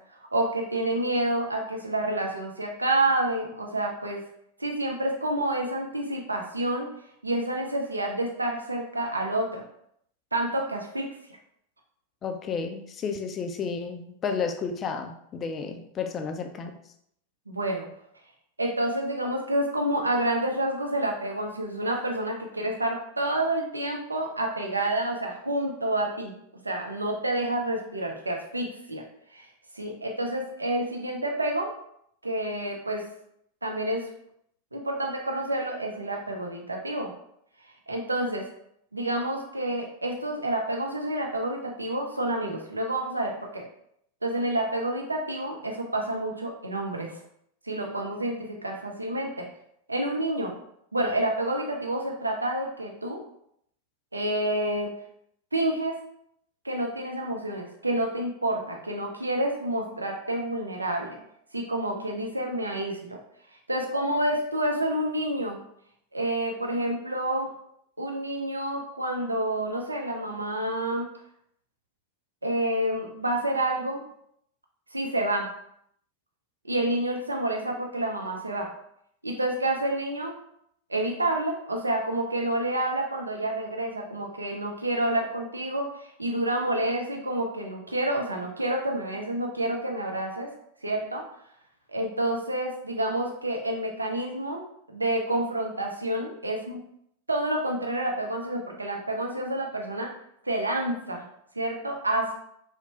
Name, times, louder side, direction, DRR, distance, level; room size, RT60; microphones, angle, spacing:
voice 1, 0.0-4.2 4.6-6.9 7.2-9.6 10.3-11.1 17.5-17.9 18.6-26.3 26.6-29.0 29.3-29.5 29.7-31.7 32.2-33.1 33.6-34.1 34.7-37.1 37.9-38.5 38.9-43.6 44.2-47.2 47.6-49.5 49.9-50.5 50.9-53.2 54.1-54.9 55.5-56.0 56.6-61.2 61.5-63.2 63.5-65.6 66.1-67.5 68.0-71.1 72.4-74.0 74.9-75.5 76.6-78.7 79.2-80.3 80.9-90.5 90.8-91.2 91.9-94.6 94.9-96.8 97.3-100.1 100.4-101.3 101.6-102.3, right 1 dB, 80° right, 1 dB, 0.5 m, -29 dB
voice 2, 12.2-16.8, left 5 dB, 25° left, 5 dB, 0.3 m, -32 dB
2.8 x 2.0 x 2.8 m, 0.72 s
figure-of-eight pair, 90°, 0 cm